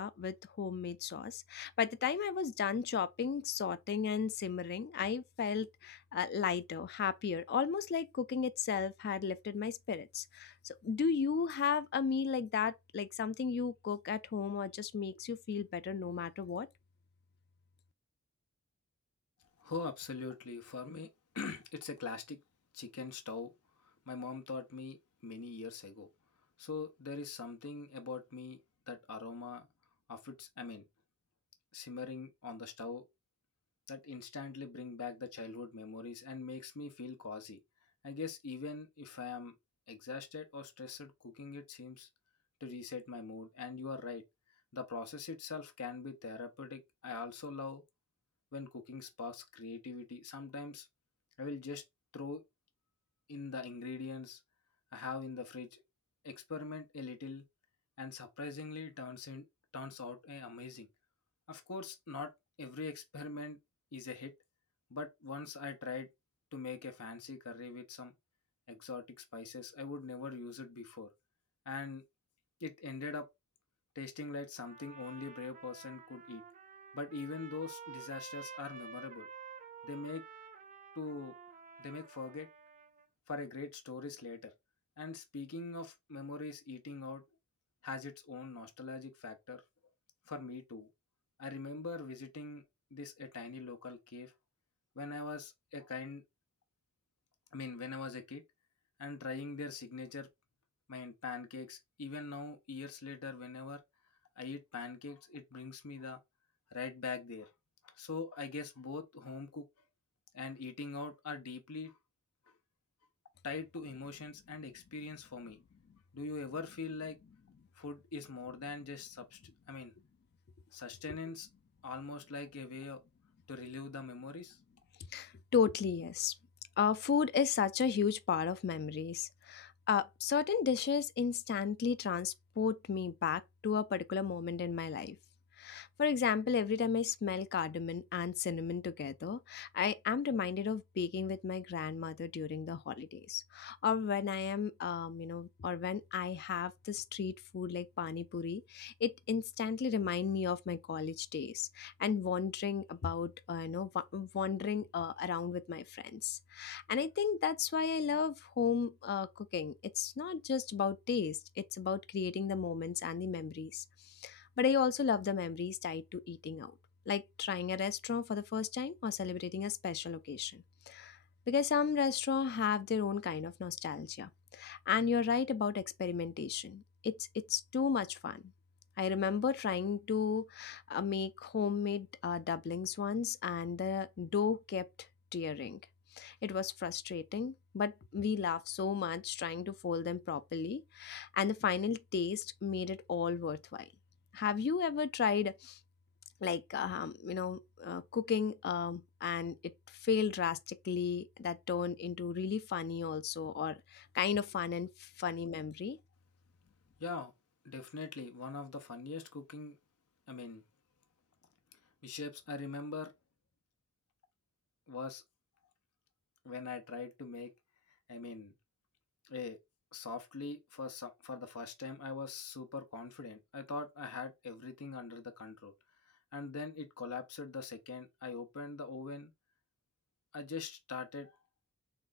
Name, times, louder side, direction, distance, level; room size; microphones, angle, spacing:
voice 1, 0.0-16.7 125.1-126.3 126.8-135.2 135.6-163.8 164.2-166.7 167.1-171.2 171.5-178.4 179.0-184.8 185.3-185.8 186.2-193.8 194.3-195.8 196.4-199.5 200.0-206.0, left 7 dB, 45° left, 0.3 m, -34 dB
voice 2, 19.6-21.1 21.3-22.4 22.7-23.5 24.1-25.0 25.2-26.1 26.6-28.6 28.9-29.7 30.1-30.9 31.7-33.1 33.9-37.6 38.0-39.6 39.9-42.1 42.6-44.2 44.7-47.8 48.5-50.9 51.4-51.8 52.1-52.4 53.3-54.4 54.9-55.8 56.2-57.4 58.0-59.4 59.7-60.9 61.5-62.3 62.6-63.6 63.9-64.3 64.9-66.1 66.5-68.1 68.7-71.1 71.7-72.0 72.6-73.3 74.0-76.4 76.9-79.3 79.8-80.2 80.9-81.3 81.8-82.5 83.3-84.5 85.0-87.2 87.8-89.6 90.3-90.9 91.4-92.6 92.9-94.3 95.0-96.2 97.5-98.4 99.0-100.3 100.9-103.8 104.4-106.2 106.7-107.5 107.8-109.6 110.3-112.0 113.4-115.6 116.1-117.2 117.7-119.4 119.7-119.9 120.7-121.5 121.8-123.0 123.5-124.6 207.0-207.3 207.6-209.8 210.3-210.6 212.0-213.1 214.9-215.2 216.4-217.5 218.1-218.5 219.2-219.6 219.9-225.7 226.3-229.3 230.3-231.3, left 4 dB, 90° left, 0.8 m, -43 dB
Trumpet, 74.6-83.0, right 6 dB, 35° right, 0.6 m, -51 dB
3.9 x 2.4 x 3.9 m
head